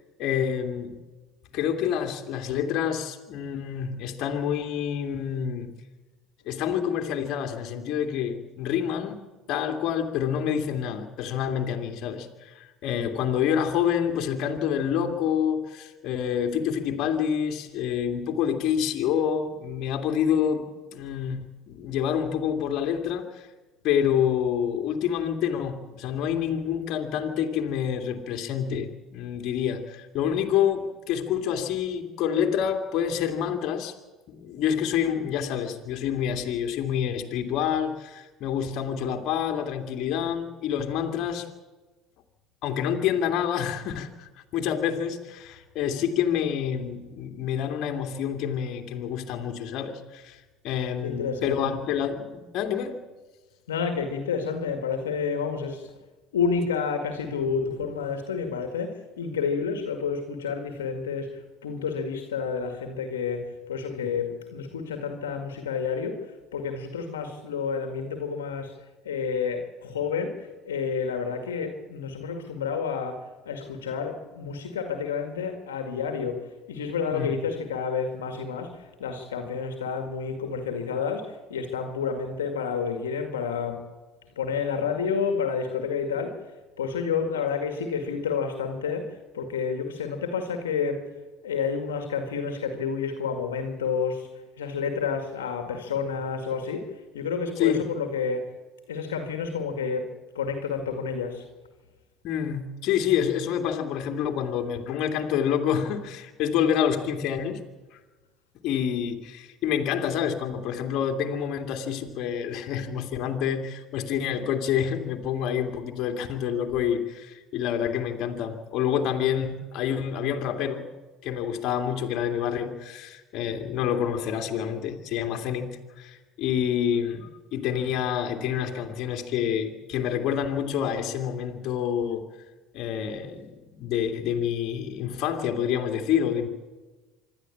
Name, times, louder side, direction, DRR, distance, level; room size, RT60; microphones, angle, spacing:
voice 1, 0.2-0.9 1.5-5.7 6.5-9.2 9.5-23.4 23.8-33.9 34.3-41.5 42.6-50.4 50.6-53.0 63.9-64.2 77.1-77.4 97.6-97.8 102.2-107.6 108.6-120.8 121.2-132.2 132.7-136.5, left 8 dB, 60° left, 4 dB, 2.5 m, -27 dB
voice 2, 51.0-51.7 53.7-55.9 56.3-66.3 66.5-68.7 69.0-83.8 84.4-86.4 86.8-91.0 91.4-94.3 94.6-98.5 98.9-101.4, left 6 dB, 90° left, 5 dB, 2.0 m, -30 dB
25.5 x 12.0 x 8.6 m, 1.2 s
hypercardioid pair, 65°, 0 cm